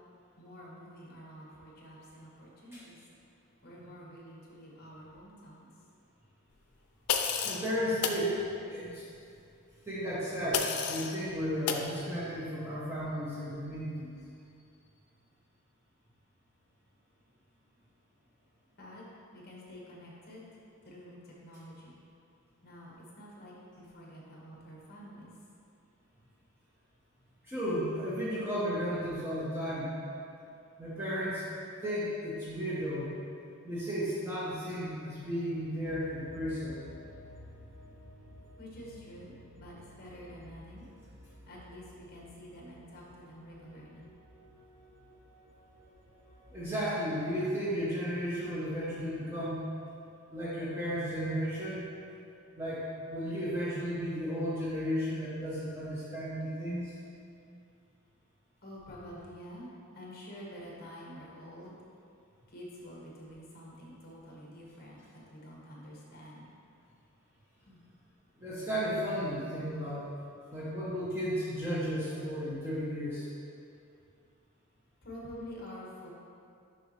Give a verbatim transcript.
more moving around for jobs and opportunities, we're more willing to leave our hometowns. There is a thing that said we think we're disconnected from our families and communities. But we can stay connected through technology. Now, it's not like we forget about our families. True, I video call my relatives all the time. My parents think it's weird though. They say it's not the same as being there in person. Which is true, but it's better than nothing. At least we can see them and talk to them regularly. Exactly. Do you think your generation will eventually become like your parents' generation? Like, will you eventually be the old generation that doesn't understand many things? Oh, probably, yeah. I'm sure by the time we're old, kids will be doing something totally different that we don't understand. That's kind of funny to think about. Like, what will kids judge us for in thirty years? Probably our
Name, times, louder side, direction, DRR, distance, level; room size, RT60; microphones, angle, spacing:
voice 1, 0.4-3.0 3.6-5.7 18.8-19.0 19.3-20.5 20.8-22.0 22.6-25.3 38.6-40.9 41.5-44.1 58.6-59.7 59.9-61.8 62.5-66.5 67.6-67.8 75.0-76.1, equal, 45° left, -4 dB, 1.2 m, -48 dB
sound 1, 7.1-7.7 8.0-8.2 10.5-11.2 11.7-11.9, left 6 dB, 85° left, 0.5 m, -31 dB
voice 2, 7.4-8.4 8.7-9.1 9.8-14.1 27.4-29.9 30.8-31.4 31.8-33.1 33.6-36.8 46.5-49.7 50.3-51.9 52.5-56.9 68.3-70.0 70.5-73.3, equal, 10° right, -9 dB, 0.8 m, -34 dB
sound 2, 35.8-46.7, equal, 85° right, 0.8 m, -54 dB
6.5 x 5.3 x 3.1 m, 2.5 s
head